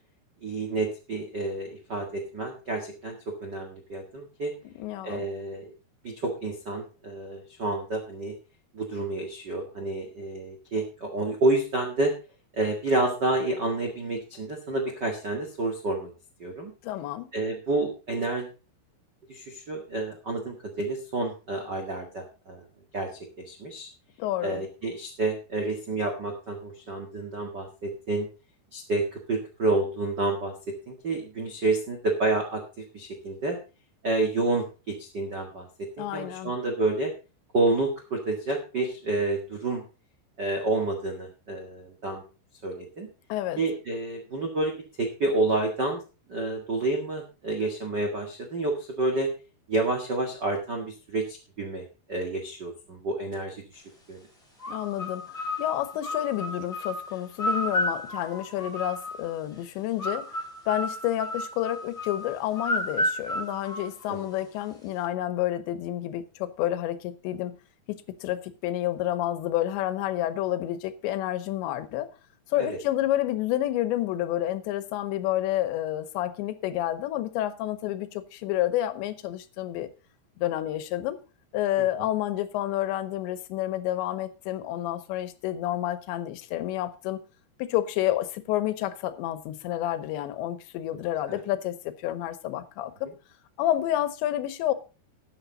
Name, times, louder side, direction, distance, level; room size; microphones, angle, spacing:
voice 1, 0.4-4.5 5.0-5.7 6.0-8.3 8.7-12.1 12.6-16.1 16.4-16.7 17.3-18.5 19.3-22.6 22.9-23.1 23.4-23.9 24.4-28.3 28.7-30.5 30.9-33.6 34.0-35.7 36.0-37.1 37.5-39.8 40.4-42.2 42.6-43.1 43.6-44.7 45.0-46.0 46.3-49.3 49.7-53.8 54.1-54.2 64.1-64.2 72.6-72.8 81.8-81.9 91.3-91.4, right 2 dB, 75° right, 0.9 m, -29 dB
voice 2, 4.6-5.2 16.8-17.3 24.2-24.6 36.0-36.5 43.3-43.6 54.7-60.4 60.7-67.6 67.9-72.1 72.5-79.9 80.4-81.2 81.5-87.2 87.6-93.1 93.6-94.7, left 13 dB, 80° left, 3.1 m, -29 dB
sound 1, 54.6-59.3 60.0-64.4, left 1 dB, 10° left, 2.6 m, -32 dB
13.0 x 8.8 x 3.9 m
omnidirectional pair, 5.2 m